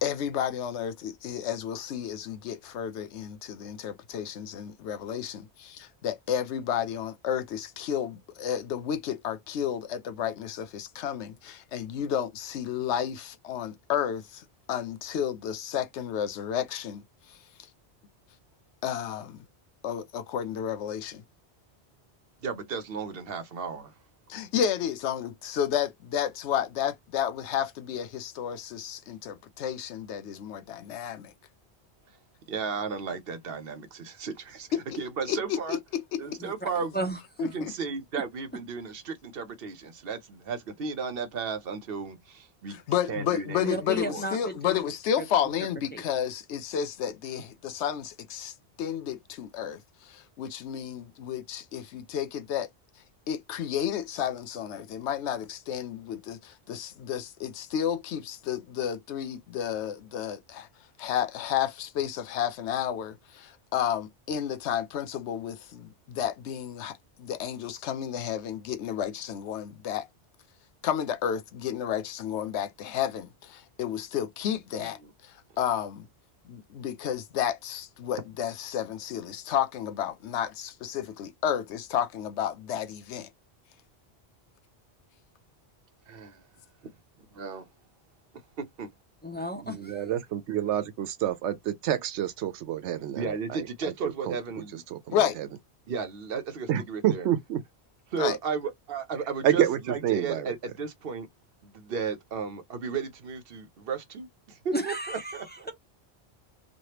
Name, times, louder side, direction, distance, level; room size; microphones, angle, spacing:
voice 1, 0.0-17.4 18.8-19.5 19.8-21.2 24.3-31.3 34.7-35.0 35.3-36.4 37.4-37.7 42.7-52.7 53.3-60.7 61.0-70.1 70.8-76.1 76.4-83.3 95.1-95.4 98.2-98.4, left 9 dB, 85° left, 0.9 m, -31 dB
voice 2, 22.4-23.9 32.5-34.7 35.0-35.8 36.2-37.0 37.5-42.8 43.1-44.2 74.8-74.9 86.1-86.4 86.8-86.9 87.3-87.7 88.6-88.9 93.2-94.8 95.1-95.2 95.9-97.2 98.1-101.3 101.6-105.7, right 5 dB, 60° right, 0.9 m, -34 dB
voice 3, 36.4-37.5 43.6-44.9 45.2-45.3 45.9-46.0 89.2-90.0 104.7-105.7, right 1 dB, 10° left, 0.6 m, -34 dB
voice 4, 89.6-95.5 96.7-97.6 99.4-100.5, right 11 dB, 90° right, 0.9 m, -29 dB
3.3 x 2.4 x 2.8 m
omnidirectional pair, 1.1 m